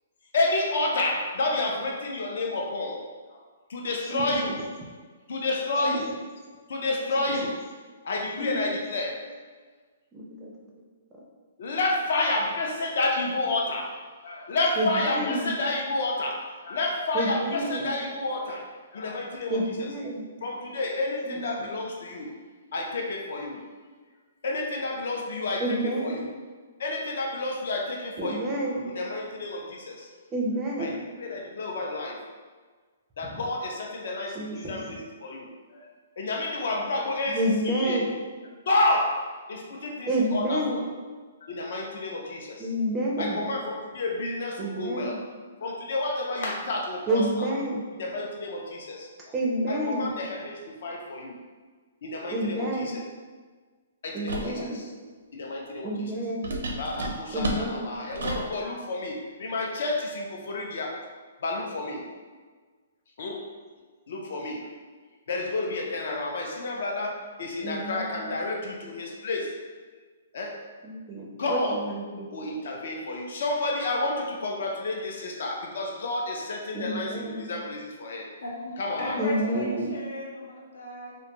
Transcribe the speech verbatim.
Any altar that they have written your name upon to destroy you, to destroy you, to destroy you, I decree and I declare, let fire visit that evil altar. Let fire visit that evil altar. Let fire visit that evil altar. In the mighty name of Jesus. From today, anything that belongs to you, I take it for you. Anything that belongs to you, I take it for you. Anything that belongs to you, I take it for you. In the mighty name of Jesus. Amen. I declare and declare over your life that God is setting the nice solution visit for you. And you mean God is putting things in order in the mighty name of Jesus. Amen. I command from today business will go well. From today, whatever you start will prosper in the mighty name of Jesus. Amen. I command the heavens to fight for you in the mighty name of Jesus. Mighty name of Jesus. In the mighty name of Jesus. God, look for me. My church is in Koforidia, but look for me. Hmm? Look for me. There is going to be a turnaround. My senior brother is in Accra. I can direct you to his place. Eh? God will intervene for you. Somebody, I want you to congratulate this sister because God is setting the nice and pleasant places for her. Come on.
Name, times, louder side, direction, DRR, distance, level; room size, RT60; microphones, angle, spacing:
voice 1, 0.3-3.0 3.3-3.4 3.7-4.6 5.3-6.1 6.7-7.6 8.0-9.3 11.6-14.0 14.2-18.6 18.9-19.9 20.4-22.3 22.7-23.6 24.4-25.8 26.0-26.3 26.8-28.5 28.9-30.1 30.8-32.2 33.2-35.9 36.2-38.0 38.7-39.2 39.5-40.8 41.4-42.7 43.2-45.2 45.6-47.4 48.0-49.1 49.7-51.4 52.0-52.9 54.0-54.9 55.3-55.9 56.8-61.0 61.4-62.0 63.2-63.4 64.1-64.6 65.3-69.5 70.3-70.6 71.4-71.8 72.3-78.3 78.8-79.2, left 2 dB, 60° left, 0 dB, 0.5 m, -30 dB
voice 2, 4.0-4.6 5.8-6.0 7.2-7.4 8.4-8.6 10.1-10.5 14.8-15.5 17.1-17.9 19.5-20.3 21.2-21.7 25.6-26.3 28.2-28.8 30.3-31.0 33.3-33.4 34.3-35.0 37.3-38.1 40.1-40.8 42.6-43.5 44.6-45.2 47.1-47.8 49.3-50.1 52.3-53.0 54.1-54.8 55.8-56.5 57.3-57.9 67.6-68.3 70.8-72.3 76.7-77.5 79.2-80.0, right 1 dB, 15° right, -3 dB, 0.4 m, -29 dB
sound 1, 54.3-54.6 56.4-58.5, right 1 dB, 80° right, 0.5 m, -32 dB
voice 3, 78.4-81.1, left 1 dB, 90° left, -3 dB, 0.8 m, -36 dB
2.5 x 2.2 x 2.9 m, 1.5 s
hypercardioid pair, 165°, 0 cm